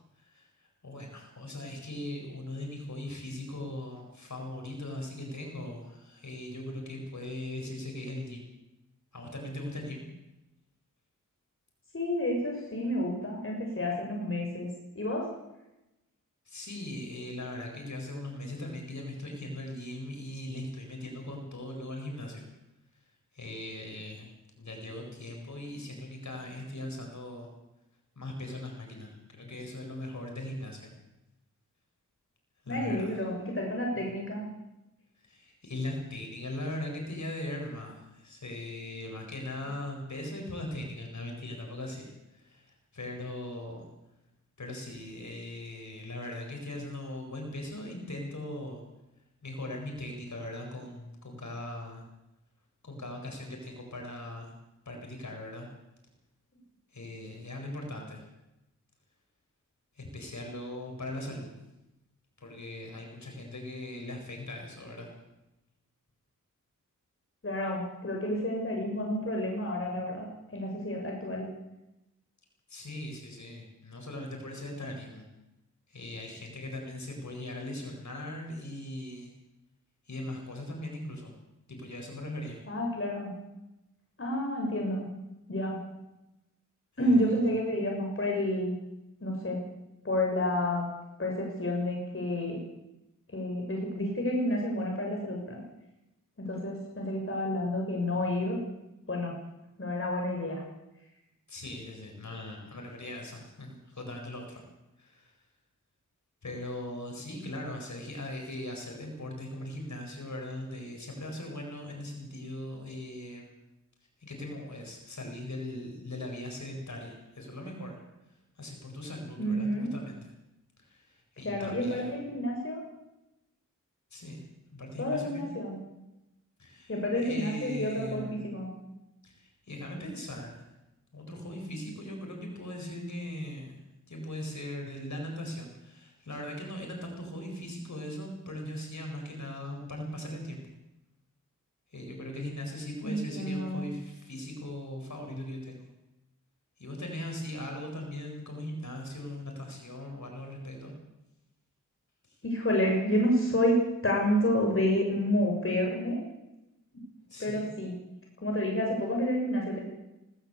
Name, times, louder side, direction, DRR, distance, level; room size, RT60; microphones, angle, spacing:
voice 1, 0.2-8.5 9.1-10.0 16.5-22.5 23.3-27.5 28.2-30.9 32.6-33.1 35.3-43.9 44.6-48.8 49.4-52.0 52.8-54.5 54.9-55.7 56.9-58.2 60.0-61.5 62.4-65.1 72.7-75.2 75.9-79.3 80.1-81.3 81.7-82.6 87.0-87.3 101.5-104.6 105.0-105.3 106.4-113.5 114.2-118.0 118.6-120.2 120.8-122.1 124.1-124.4 124.7-125.5 126.6-128.5 129.2-130.6 131.1-133.8 134.1-140.7 141.9-145.9 146.8-150.9 157.3-157.7, left 1 dB, 60° left, 2 dB, 7.9 m, -40 dB
voice 2, 11.9-14.7 14.9-15.3 32.7-34.4 67.4-70.3 70.5-71.5 82.7-83.3 84.2-85.1 85.5-85.8 87.0-88.7 89.2-89.6 90.0-90.9 91.2-92.6 93.3-95.6 96.4-98.6 99.1-99.3 99.8-100.6 119.4-119.9 121.4-122.8 125.0-125.8 126.9-128.7 143.0-143.8 152.4-153.8 154.0-156.2 157.4-157.9 158.4-159.8, left 1 dB, 40° left, 0 dB, 6.8 m, -29 dB
19.5 x 19.5 x 8.5 m, 0.92 s
cardioid pair, 60°, 33 cm